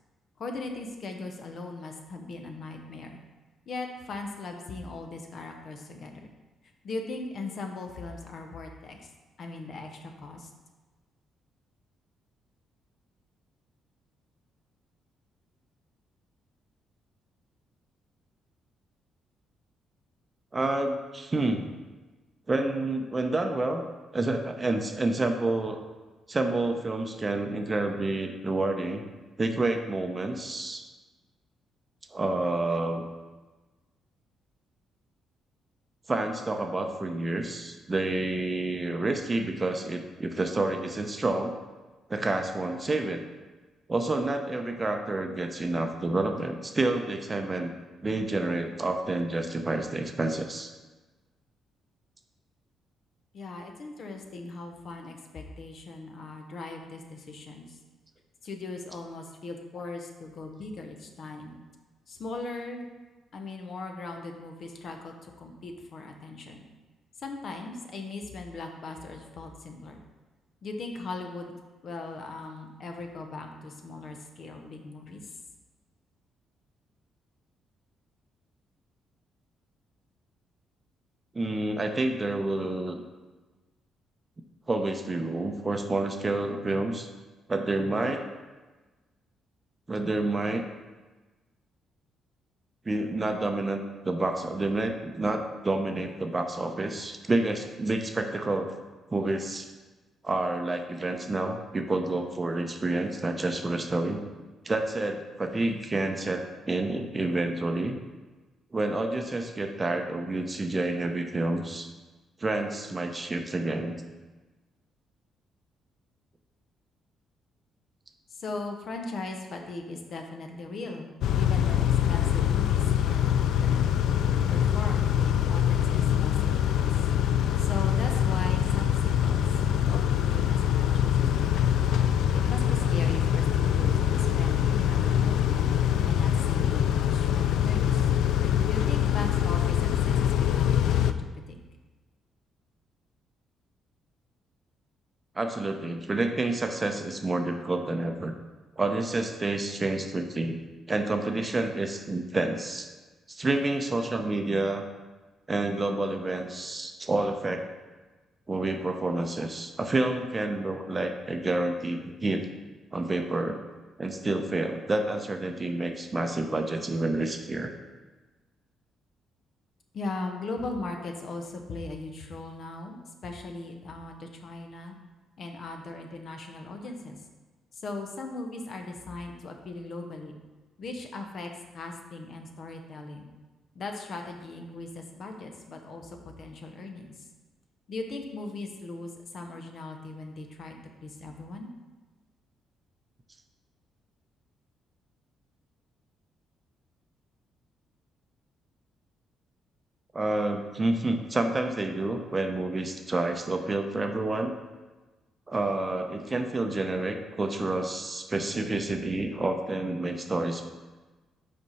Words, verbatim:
Coordinating schedules alone must have been a nightmare. Yet, fans love seeing all these characters together. Do you think ensemble films are worth the ex I mean the extra cost? Uh, hmm. When when done well, as a, and ensemble ensemble films can incredibly rewarding. They create moments, uh, fans talk about for years. They risky because it, if the story isn't strong, the cast won't save it. Also, not every character gets enough development. Still, the excitement they generate often justifies the expenses. Yeah, it's interesting how fan expectation uh, drive these decisions. Studios almost feel forced to go bigger each time. Smaller, I mean more grounded movies struggle to compete for attention. Sometimes I miss when blockbusters felt similar. Do you think Hollywood will um, ever go back to smaller scale big movies? Mm, I think there will always be room for smaller scale films, but there might, but there might be not dominant the box. They might not dominate the box office. Big as big spectacle movies are like events now. People go for the experience, not just for the story. That said, fatigue can set in eventually. When audiences get tired of huge C G I heavy films, trends might shift again. So franchise fatigue is definitely real, even when expensive movies perform, audiences must increase. So that's why some sequels don't do as much as before. It must be scary for studios to spend billions and not see much returns. Do you think box office success is becoming harder to predict? Absolutely. Predicting success is more difficult than ever. Audiences taste change quickly, and competition is intense. Streaming, social media, and global events all affect movie performances. A film can look like a guaranteed hit on paper and still fail. That uncertainty makes massive budgets even riskier. Yeah, global markets also play a huge role now, especially uh, the China and other international audiences. So some movies are designed to appeal globally, which affects casting and storytelling. That strategy increases budgets but also potential earnings. Do you think movies lose some originality when they try to please everyone? Uh, Sometimes they do when movies tries to appeal to everyone. Uh, it can feel generic. Cultural specificity often makes stories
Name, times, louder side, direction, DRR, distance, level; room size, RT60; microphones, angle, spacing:
voice 1, 0.4-3.2 3.7-6.3 6.8-9.1 9.4-10.5 53.3-57.8 58.4-61.6 62.1-62.9 63.3-66.6 67.2-70.0 70.6-71.5 71.8-75.3 118.3-123.9 124.5-126.9 127.6-129.4 129.9-131.8 132.3-135.6 136.0-138.1 138.7-141.6 169.9-173.0 173.2-174.9 175.4-177.2 177.7-180.4 180.8-183.3 183.7-187.1 187.9-191.7, left 3 dB, 55° left, 4 dB, 0.9 m, -39 dB
voice 2, 20.5-21.6 22.5-23.8 24.1-25.8 26.3-29.0 29.4-30.8 32.1-33.0 36.1-41.6 42.1-43.2 43.9-47.7 48.0-50.7 81.3-83.0 84.7-87.1 87.5-88.3 89.9-90.6 92.9-98.7 99.1-99.7 100.2-104.2 104.6-108.0 108.7-111.9 112.4-114.0 133.8-133.9 145.4-148.3 148.8-150.6 150.9-152.9 153.3-154.8 155.5-157.7 158.5-162.4 162.9-163.6 164.0-167.7 200.1-204.5 205.5-210.7, right 2 dB, 25° right, 5 dB, 0.6 m, -29 dB
Car / Idling / Accelerating revving vroom, 121.2-141.1, left 10 dB, 80° left, 0.3 m, -24 dB
5.3 x 4.4 x 5.5 m, 1.2 s
cardioid pair, 90°, 0 cm